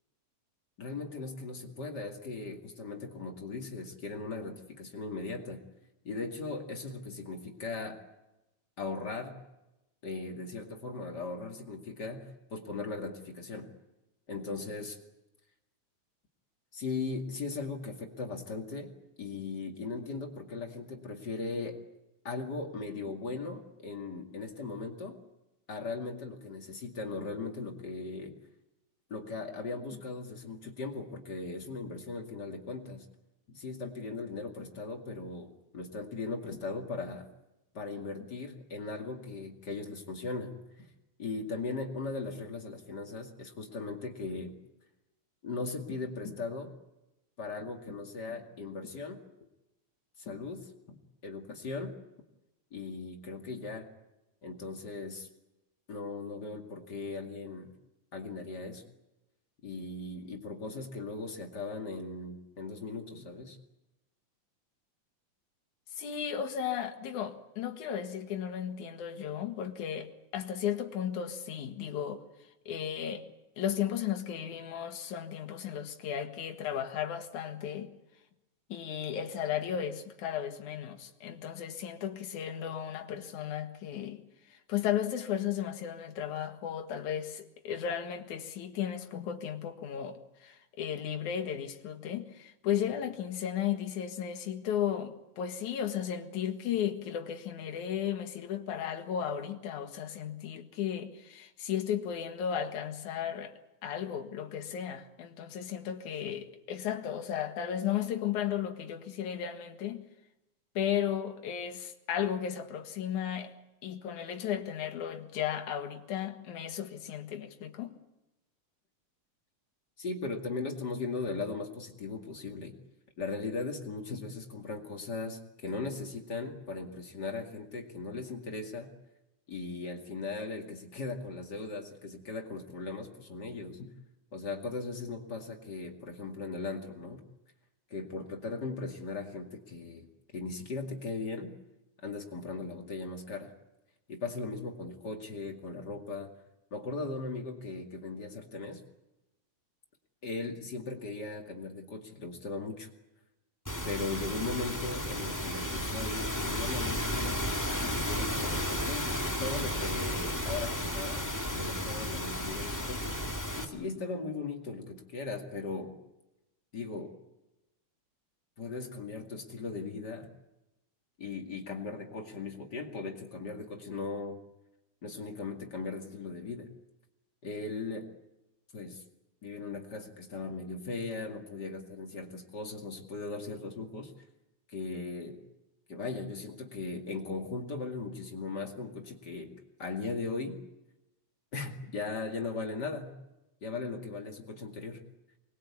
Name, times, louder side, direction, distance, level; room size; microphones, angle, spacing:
voice 1, 0.8-5.6 6.0-8.0 8.8-9.4 10.0-13.7 14.3-15.0 16.7-21.8 22.2-25.2 25.7-28.3 29.1-33.1 33.5-37.3 37.7-40.9 41.2-44.6 45.4-46.7 47.4-49.2 50.2-52.0 52.7-53.9 54.4-55.3 55.9-57.7 58.1-58.8 59.6-63.6 120.0-122.8 123.2-128.9 129.5-133.9 134.3-137.2 137.9-140.1 140.3-141.5 142.0-143.5 144.1-146.3 146.7-148.8 150.2-152.9 153.8-157.4 158.0-159.1 159.4-161.3 161.5-163.2 163.6-166.0 166.7-167.1 168.6-170.3 171.2-174.4 175.0-176.7 177.4-178.1 178.7-179.0 179.4-184.1 184.7-185.4 185.9-190.6 191.5-193.1 193.6-195.0, left 3 dB, 35° left, 2.5 m, -38 dB
voice 2, 59.8-60.2 66.0-72.2 72.7-73.2 73.6-77.9 78.7-84.2 84.5-103.5 103.8-110.0 110.7-113.5 113.8-118.0, left 9 dB, 75° left, 3.0 m, -35 dB
sound 1, 153.7-163.7, equal, 5° left, 1.6 m, -33 dB
24.5 x 21.5 x 8.5 m
omnidirectional pair, 3.5 m